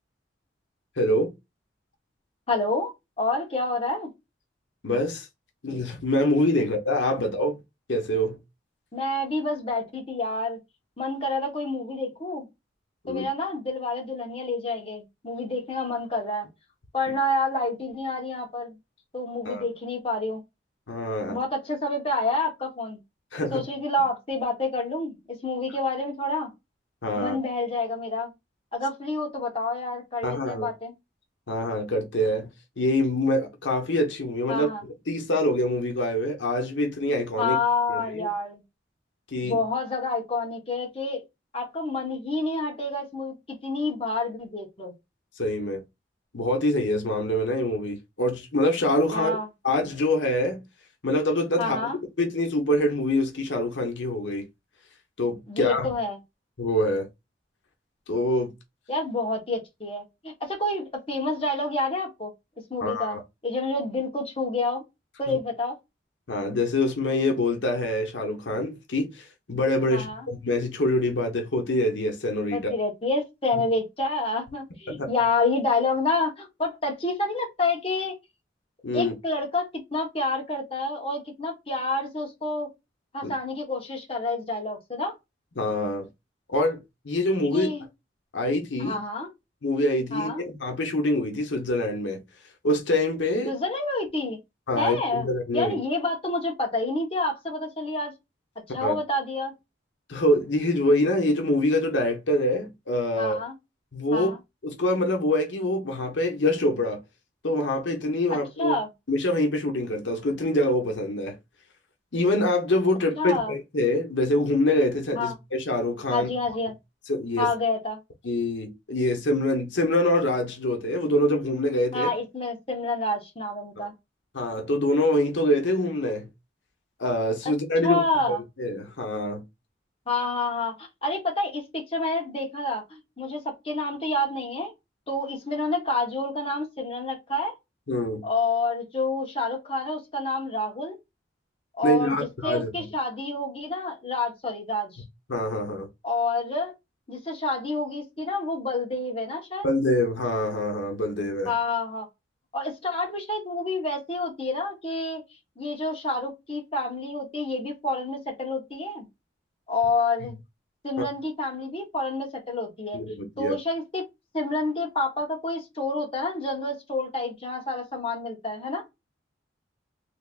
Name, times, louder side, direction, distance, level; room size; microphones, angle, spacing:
voice 1, 1.0-1.3 4.8-5.3 5.6-7.6 7.9-8.4 13.1-13.3 19.4-19.6 20.9-21.4 23.3-23.6 27.0-27.4 30.2-30.7 31.5-32.5 32.8-34.7 35.1-37.6 37.9-38.3 39.3-39.6 45.4-45.8 46.3-49.4 49.6-50.6 51.0-51.8 52.2-54.5 55.2-55.9 56.6-57.1 58.1-58.5 62.8-63.2 65.3-65.4 66.3-72.7 73.5-73.6 74.9-75.1 78.8-79.1 83.2-83.3 85.6-86.1 86.5-86.8 87.0-87.7 88.3-89.0 89.6-92.2 92.6-93.5 94.7-95.7 98.7-98.9 100.1-103.4 103.9-104.3 104.6-107.0 107.4-108.8 109.1-111.4 112.1-116.3 117.1-117.5 118.2-122.1 123.8-123.9 124.3-126.3 127.0-128.0 128.6-129.4 137.9-138.2 141.8-142.9 145.3-145.9 149.6-151.5 161.0-161.1 162.9-163.5, left 1 dB, 85° left, 0.9 m, -25 dB
voice 2, 2.5-2.9 3.2-4.1 8.9-10.6 11.0-12.5 13.1-16.5 16.9-18.8 19.1-20.4 21.3-23.0 23.5-26.5 27.2-28.3 28.7-30.9 34.5-34.8 37.4-38.6 39.4-41.2 41.5-44.9 49.1-49.5 51.6-52.0 55.5-56.2 58.9-62.3 62.7-64.8 65.2-65.8 69.9-70.3 72.5-78.1 78.9-79.7 79.9-82.7 83.1-85.1 87.5-87.8 88.8-89.3 90.1-90.4 93.5-94.4 94.8-95.3 95.5-98.1 98.7-99.5 103.2-103.5 104.1-104.4 108.3-108.9 113.2-113.5 115.2-115.3 116.1-116.7 117.4-118.0 121.9-123.9 127.8-128.4 130.1-134.7 135.1-137.5 138.2-141.0 141.8-142.2 142.4-145.0 146.0-146.7 147.1-149.7 151.4-152.1 152.5-155.2 155.6-159.0 159.7-160.3 160.8-164.0 164.3-168.8, left 2 dB, 30° left, 1.1 m, -28 dB
3.4 x 3.4 x 2.4 m
head